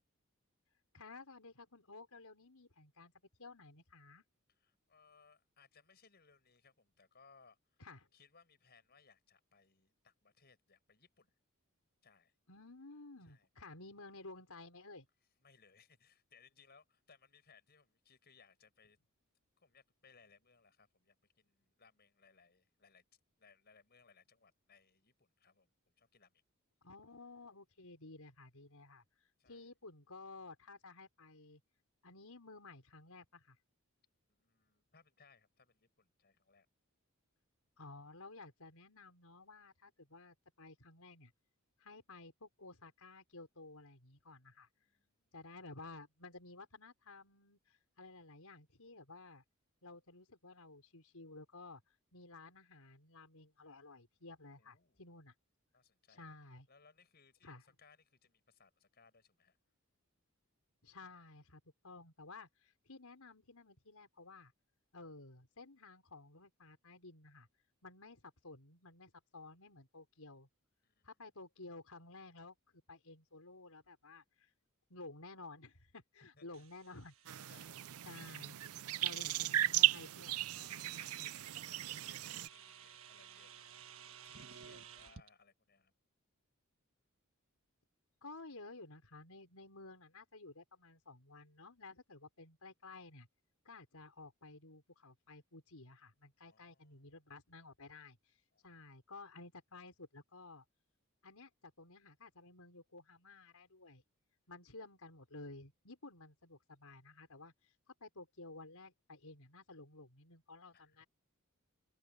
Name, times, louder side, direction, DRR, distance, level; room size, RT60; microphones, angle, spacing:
voice 1, 0.9-3.1 3.4-4.2 7.8-8.1 12.5-15.1 26.8-29.0 29.5-31.6 32.0-33.6 37.8-41.3 41.8-44.7 45.3-49.4 49.8-51.8 52.1-55.3 56.1-56.7 57.4-57.6 60.8-64.5 64.9-67.5 67.8-70.5 71.0-74.5 74.9-77.1 77.5-77.7 78.0-78.6 79.0-81.1 88.2-93.3 93.6-98.3 98.6-100.6 101.2-104.0 104.5-107.7 108.0-111.1, left 3 dB, 85° left, 4.9 m, -54 dB
voice 2, 4.5-11.3 12.0-12.3 13.2-13.5 15.4-19.0 19.6-23.0 23.4-26.4 29.4-29.6 34.3-36.7 44.8-45.3 54.6-55.0 55.7-56.4 56.7-59.6 70.8-71.1 76.2-76.5 77.5-77.8 79.0-79.3 81.5-85.9 96.4-97.2 98.5-98.7 110.7-111.0, left 5 dB, 45° left, 5.9 m, -67 dB
sound 1, 76.5-85.3, right 8 dB, 65° right, 1.6 m, -57 dB
sound 2, 77.3-82.5, right 14 dB, 85° right, 0.6 m, -36 dB
open air
head